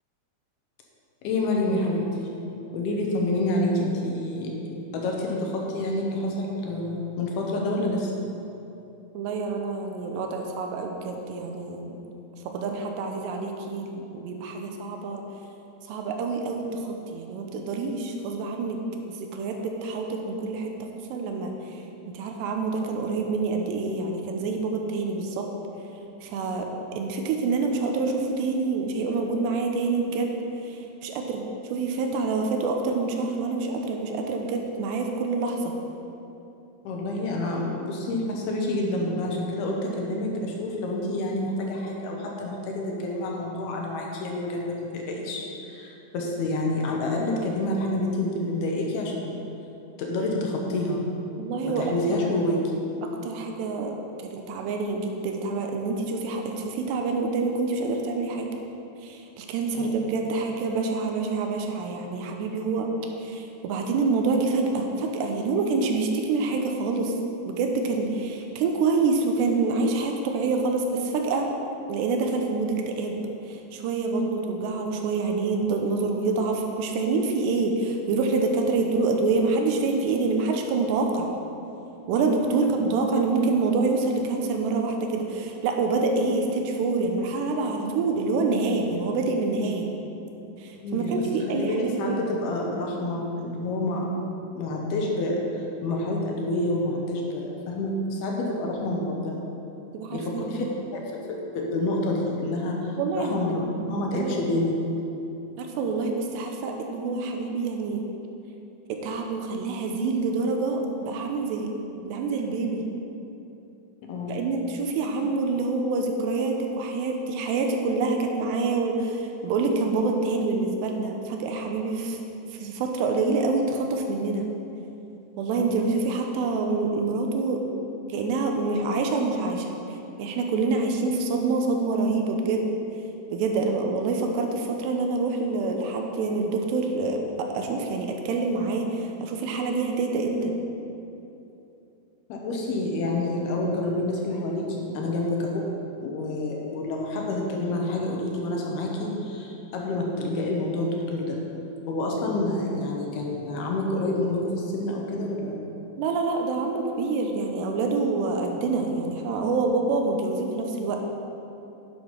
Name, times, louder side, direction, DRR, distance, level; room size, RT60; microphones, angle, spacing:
voice 1, 1.2-2.3 2.7-4.5 4.9-8.1 36.8-49.4 50.0-51.0 51.6-52.6 59.7-60.0 82.8-83.0 90.8-91.2 91.5-94.2 94.5-99.4 100.1-100.6 100.9-104.8 114.1-114.4 125.5-125.8 142.3-145.7 146.0-151.4 151.9-155.9, left 1 dB, 70° left, -1 dB, 2.8 m, -28 dB
voice 2, 9.1-12.0 12.4-15.2 15.9-18.8 19.1-20.7 21.1-21.5 22.1-25.5 26.2-26.7 27.0-30.3 30.6-31.4 31.7-35.7 51.4-51.9 53.0-53.9 54.2-58.5 59.0-62.9 63.2-67.1 67.5-71.5 71.9-73.2 73.5-81.3 82.1-89.9 90.6-92.1 99.9-100.7 103.0-103.8 104.1-104.3 105.6-108.0 108.9-112.9 114.3-122.2 122.5-124.5 125.4-127.6 128.1-129.7 130.2-132.6 133.3-140.5 156.0-161.0, right 3 dB, 80° right, 3 dB, 2.9 m, -26 dB
9.4 x 7.8 x 5.7 m, 2.9 s
omnidirectional pair, 5.0 m